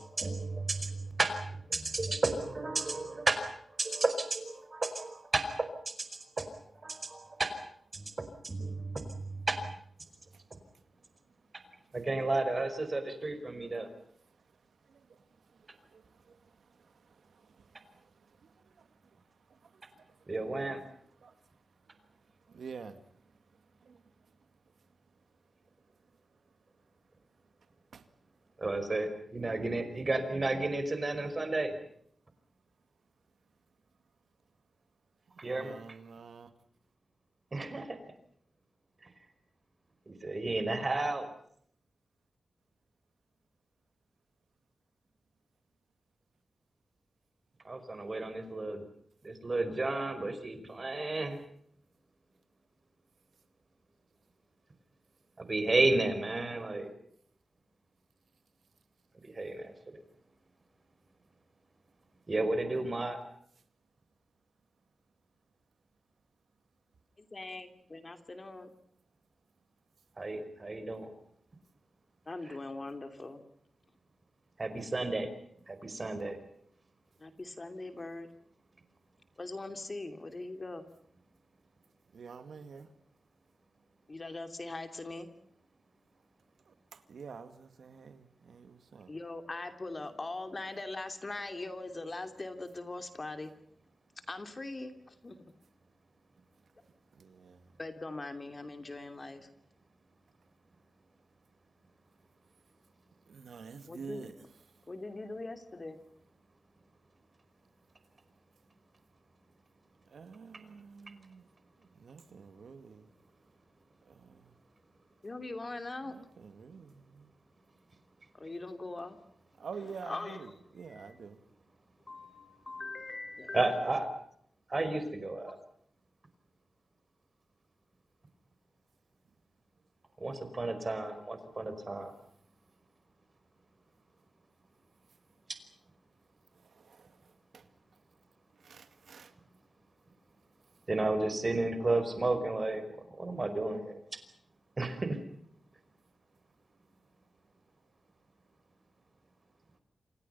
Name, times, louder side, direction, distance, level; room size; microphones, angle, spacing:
voice 1, 0.0-1.4 1.7-3.5 3.8-5.7 6.4-6.5 6.8-7.5 8.2-9.0 9.5-9.6 11.9-13.9 20.3-20.8 28.6-31.7 35.4-35.7 37.5-37.9 40.1-41.2 47.7-48.8 49.2-51.4 55.5-56.9 59.4-59.6 62.3-63.2 70.2-71.1 74.6-75.3 75.8-76.4 123.5-124.1 124.7-125.5 130.2-132.1 140.9-142.8 143.2-144.0 144.8-145.2, right 2 dB, 30° right, 5.1 m, -32 dB
voice 2, 14.5-20.3 21.2-21.4 22.5-23.0 23.8-24.0 27.9-28.1 35.4-36.5 82.1-82.9 86.7-89.1 97.1-97.7 103.3-104.4 110.1-111.5 111.8-113.1 114.1-114.5 116.1-117.3 119.6-121.4 136.6-137.7 138.6-139.3, right 5 dB, 85° right, 2.2 m, -49 dB
voice 3, 67.2-68.7 72.3-73.4 77.2-78.3 79.4-80.8 84.1-85.3 89.1-93.5 94.3-95.4 97.8-99.5 103.9-104.3 104.9-106.0 115.2-116.1 118.3-119.2 120.0-120.4 120.8-121.1 122.1-123.8, left 2 dB, 30° left, 2.9 m, -41 dB
28.5 x 27.5 x 5.7 m
wide cardioid pair, 150°, 0 cm